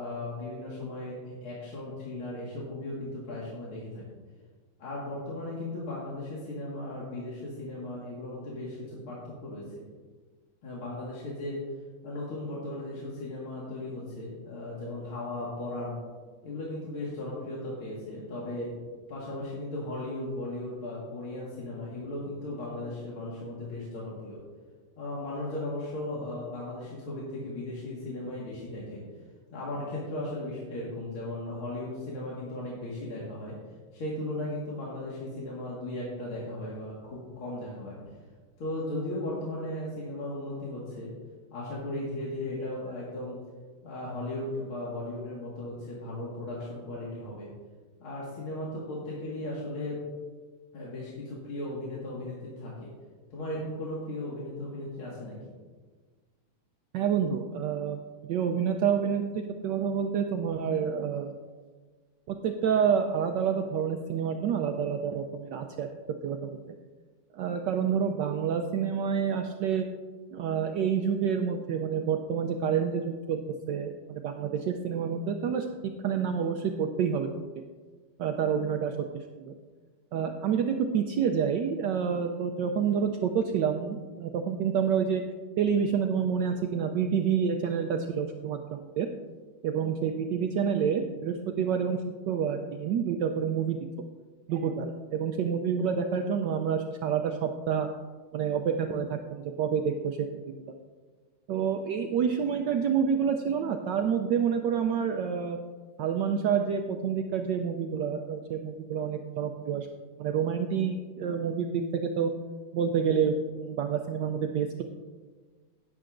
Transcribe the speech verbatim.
আ বিভিন্ন সময় action, thriller এসব মুভিও কিন্তু প্রায় সময় দেখে থাকি। আর বর্তমানে কিন্তু বাংলাদেশের সিনেমা আর বিদেশের সিনেমা এগুলোর মধ্যে বেশ কিছু পার্থক্য রয়েছে। আ বাংলাদেশে যে আ নতুন বর্তমানে যেসব সিনেমা তৈরি হচ্ছে, আ যেমন 'হাওয়া', 'পরাণ' এগুলো কিন্তু বেশ জনপ্রিয়তা পেয়েছে। তবে পাশাপাশি কিন্তু হলিউড, বলিউড বা কোরিয়ান সিনেমা এগুলোও কিন্তু বাংলাদেশের মানুষের মধ্যে বেশ জনপ্রিয়। আ মানুষজন অবশ্য আ বাংলাদেশী ছবির থেকে বিদেশি সিনেমাই বেশি দেখে। আমার ক্ষেত্রেও আসলে বিষয়টা এরকম। যেমন হলিউড সিনেমা কিন্তু অনেক বেশি দেখা হয়। সেই তুলনায় কিন্তু বাংলাদেশী সিনেমা দুই এক টা দেখা হয় বা খুব কম দেখা হয়। তো যদিও বর্তমানে সিনেমার উন্নতি হচ্ছে, আশা করি ধীরে, ধীরে এটাও একদম আ হলিউড বা বলিউডের মতো হচ্ছে ভালো প্রোডাকশন কোয়ালিটি হবে। আর সিনেমা তো প্রত্যেকেরই আসলে অ্যা বেশ কিছু প্রিয় অভিনেতা, অভিনেত্রী থাকে। তোমার এরকম কোনো প্রিয় অভিনেতা, অভিনেত্রী আছে নাকি? হ্যাঁ বন্ধু, আহ প্রিয় অভিনেতা অভিনেত্রী সত্যি কথা বলতে তোমার আহ, প্রত্যেকটা আলাদা আলাদা ধরনের সিনেমার জন্য আলাদা আলাদা রকমের আছে আর কি, সত্যি কথা বলতে। আহ, কারণ ধরো বাংলা সিনেমায় আসলে আহ, এই যুগের মধ্যে মানে বর্তমান যে কারেন্ট যে যুগ চলতেছে, মানে বাংলাদেশের সিনেমার মধ্যে তাহলে শাকিব খানের নাম অবশ্যই করতেই হবে তোমাকে। আহ, তার অভিনয়টা সত্যি সুন্দর। আহ, আমি যদি একটু পিছিয়ে যাই, আহ, তো যখন ধরো ছোট ছিলাম, আহ, তখন কিন্তু আমরা ওই যে টেলিভিশনে, তোমার মনে আছে কিনা, বিটিভি চ্যানেলটা ছিল শুধুমাত্র আমাদের। এবং সেই বিটিভি চ্যানেলে বৃহস্পতিবার এবং শুক্রবার দিন দুইটা করে মুভি দিত দুপুরবেলা, এবং সেই মুভিগুলো দেখার জন্য আমরা আসলে সারাটা সপ্তাহ মানে অপেক্ষা করে থাকতাম যে কবে দেখবো সেই মুভিগুলো। তো এই ওই সময়কার যে মুভিগুলো ছিল না, তার মধ্যে মনে করো আমার আহ, সালমান শাহর যে প্রথম দিককার যে মুভিগুলো, সেই মুভিগুলো অনেক জনপ্রিয় আসলে। মানে রোমান্টিক মুভির দিক থেকে তো বলতে গেলে উম, বাংলা সিনেমার মধ্যে বেস্ট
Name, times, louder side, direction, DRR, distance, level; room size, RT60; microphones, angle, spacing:
voice 1, 0.0-4.0 4.8-9.8 10.6-11.6 12.0-16.0 16.4-18.8 19.1-24.4 25.0-29.0 29.5-33.5 33.9-38.1 38.6-41.1 41.5-43.4 43.8-47.5 48.0-50.0 50.7-52.9 53.3-55.4, left 1 dB, 75° left, -6 dB, 2.6 m, -36 dB
voice 2, 56.9-58.0 58.3-61.4 62.3-65.9 66.2-66.6 67.3-69.9 70.3-77.5 78.2-79.5 80.1-85.2 85.6-89.1 89.6-93.8 94.5-97.9 98.3-100.7 101.5-105.6 106.0-109.9 110.2-112.3 112.7-114.8, right 7 dB, 75° right, 5 dB, 1.0 m, -28 dB
12.5 x 10.0 x 2.5 m, 1.4 s
omnidirectional pair, 2.3 m